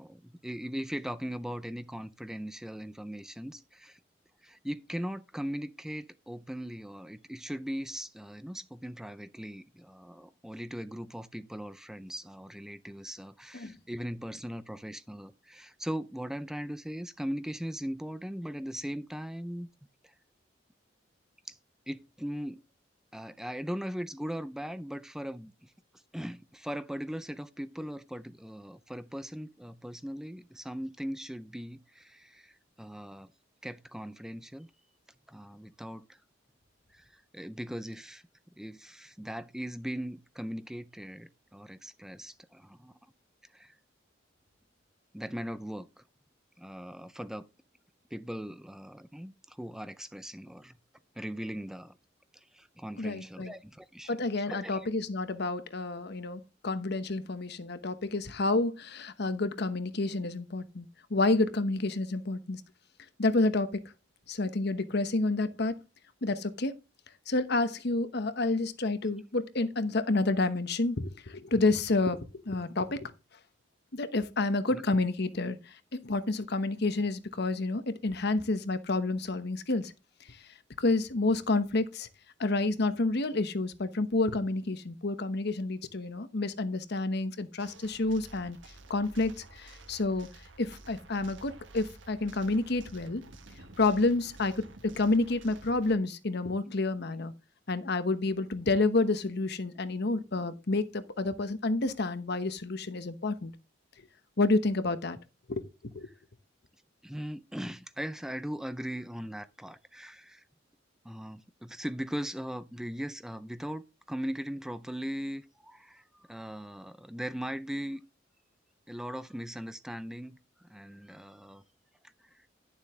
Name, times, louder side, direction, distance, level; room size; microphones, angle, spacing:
voice 1, 0.0-4.0 4.4-19.7 20.0-20.2 21.5-21.6 21.9-22.6 23.1-25.7 26.1-33.3 33.6-34.7 35.3-36.1 36.9-38.2 38.6-43.1 43.5-43.8 45.1-46.0 46.6-47.5 48.1-50.8 51.2-52.0 52.3-54.9 74.7-74.8 106.1-106.2 107.0-110.5 111.0-118.0 118.9-121.6 122.2-122.5, equal, 5° right, 0.4 m, -39 dB
voice 2, 53.0-53.5 54.1-62.6 63.2-63.8 64.3-65.7 66.2-66.7 67.3-72.2 72.5-73.1 73.9-79.9 80.8-82.1 82.4-88.6 88.9-90.3 90.6-93.2 93.8-97.3 97.7-103.5 104.4-105.2 105.5-105.6 105.9-106.1, left 2 dB, 60° left, 1.1 m, -29 dB
sound 1, 87.6-95.9, right 2 dB, 75° right, 1.5 m, -51 dB
11.5 x 7.2 x 3.7 m
head